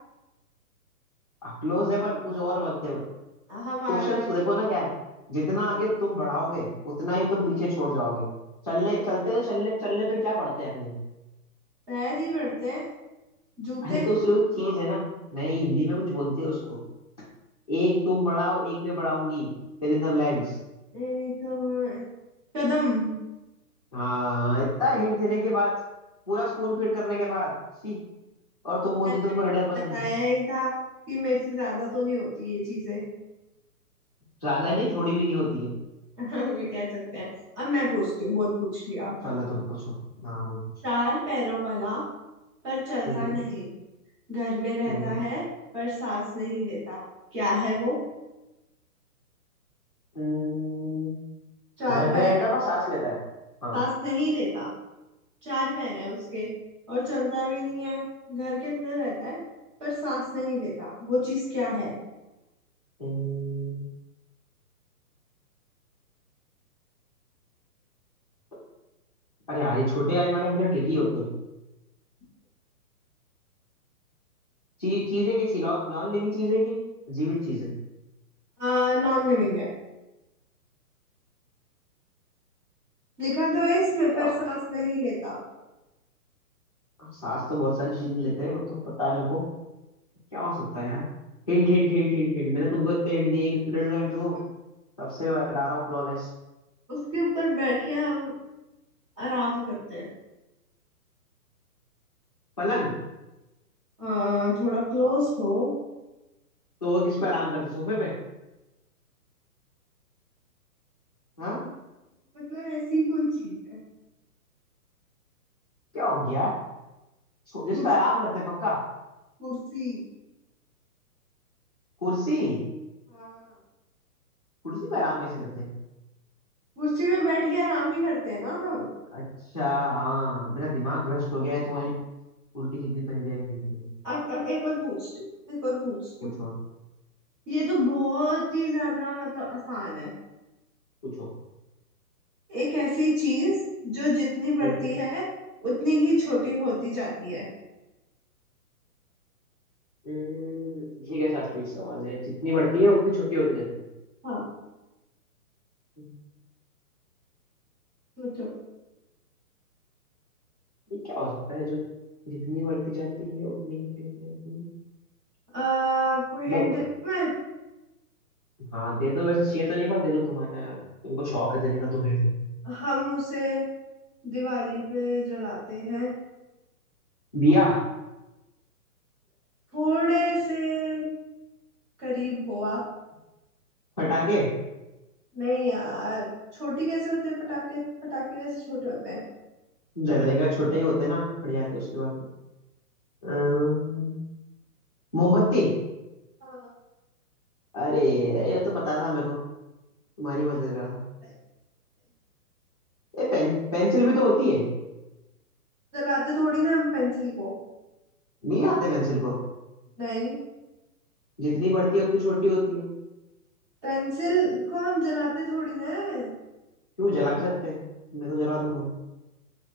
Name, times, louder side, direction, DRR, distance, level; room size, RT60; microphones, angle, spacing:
voice 1, 1.4-3.0 3.9-4.9 5.3-8.3 8.6-10.9 13.8-15.1 15.3-16.8 17.7-19.5 19.8-20.5 23.9-25.7 26.3-27.5 27.8-28.0 28.6-30.0 34.4-35.7 39.2-40.6 43.0-43.4 44.8-45.2 50.2-51.1 51.9-53.2 53.6-53.8 63.0-63.9 69.5-71.3 74.8-76.7 77.1-77.7 84.1-84.3 87.0-89.4 90.3-91.0 91.5-94.4 95.0-96.3 102.6-102.9 106.8-108.1 111.4-111.6 115.9-116.5 117.5-118.8 122.0-122.6 124.6-125.7 129.1-129.2 129.5-132.0 132.5-133.9 136.2-136.5 141.2-141.3 144.6-144.9 150.0-153.8 156.0-156.1 161.1-161.8 162.3-164.6 166.5-166.8 168.6-172.3 177.3-177.8 184.0-184.5 190.0-192.1 193.2-194.1 195.1-195.7 197.7-199.4 200.2-201.0 203.1-204.7 208.4-209.4 211.4-212.9 217.0-217.9 218.1-218.9, left 1 dB, 25° left, -11 dB, 0.5 m, -26 dB
voice 2, 3.5-4.3 11.9-12.8 13.6-14.1 20.9-22.1 22.5-23.1 29.0-29.1 29.9-30.7 31.1-33.0 36.2-37.3 37.6-39.2 40.8-42.0 42.6-43.7 44.3-45.4 45.7-47.0 47.3-48.0 51.8-52.4 53.7-54.7 55.4-56.5 56.9-59.4 59.8-61.9 78.6-79.7 83.2-85.4 96.9-98.3 99.2-100.1 104.0-105.7 112.3-113.8 117.7-117.9 119.4-120.0 123.1-123.4 126.8-128.9 134.0-136.3 137.5-140.1 142.5-145.2 145.6-147.5 154.2-154.4 158.2-158.5 165.5-167.3 172.6-173.7 174.2-176.1 179.7-181.1 182.0-182.8 185.3-189.2 196.4-196.7 201.2-201.3 205.9-207.5 210.0-210.4 213.8-216.3, left 1 dB, 20° right, -10 dB, 1.0 m, -28 dB
3.2 x 2.4 x 3.1 m, 0.98 s
hypercardioid pair, 165°, 46 cm